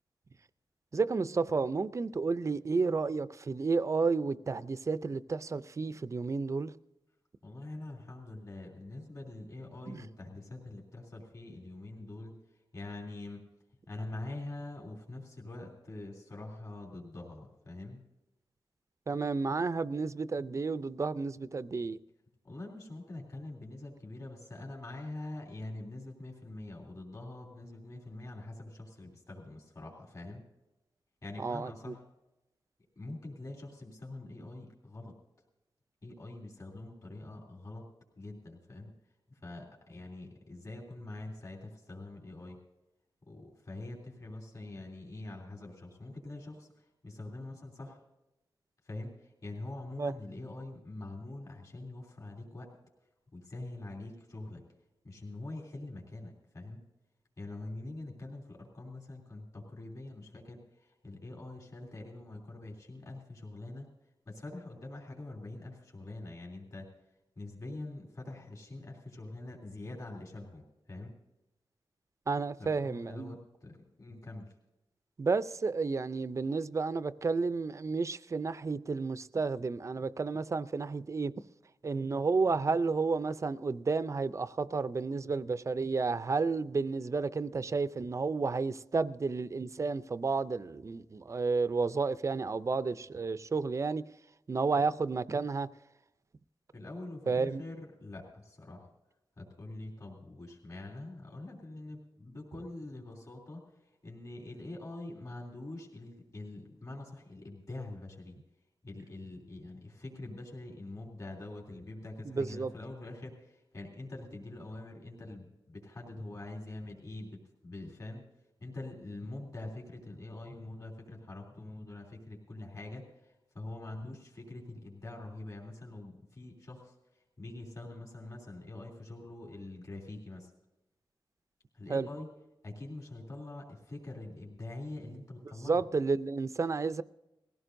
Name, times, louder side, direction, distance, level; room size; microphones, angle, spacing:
voice 1, 0.9-6.7 9.9-10.0 19.1-22.0 31.4-31.9 50.0-50.1 72.3-73.4 75.2-81.3 81.8-94.0 94.5-95.7 97.3-97.6 112.2-112.7 131.9-132.1 135.6-137.0, right 4 dB, 35° right, 0.5 m, -31 dB
voice 2, 7.4-12.4 12.7-13.5 13.9-18.0 22.4-30.4 31.2-32.0 32.9-35.1 36.0-37.9 38.1-38.9 39.3-42.6 43.2-48.0 48.8-52.7 53.3-54.6 55.0-56.8 57.4-63.9 64.2-66.9 67.4-71.1 72.6-74.5 94.7-94.8 96.7-98.9 99.4-103.6 104.0-108.4 108.8-118.2 118.6-126.9 127.4-130.5 131.7-132.3 132.6-135.8, left 2 dB, 40° left, 3.1 m, -44 dB
19.5 x 16.0 x 2.6 m
wide cardioid pair, 140°, 9 cm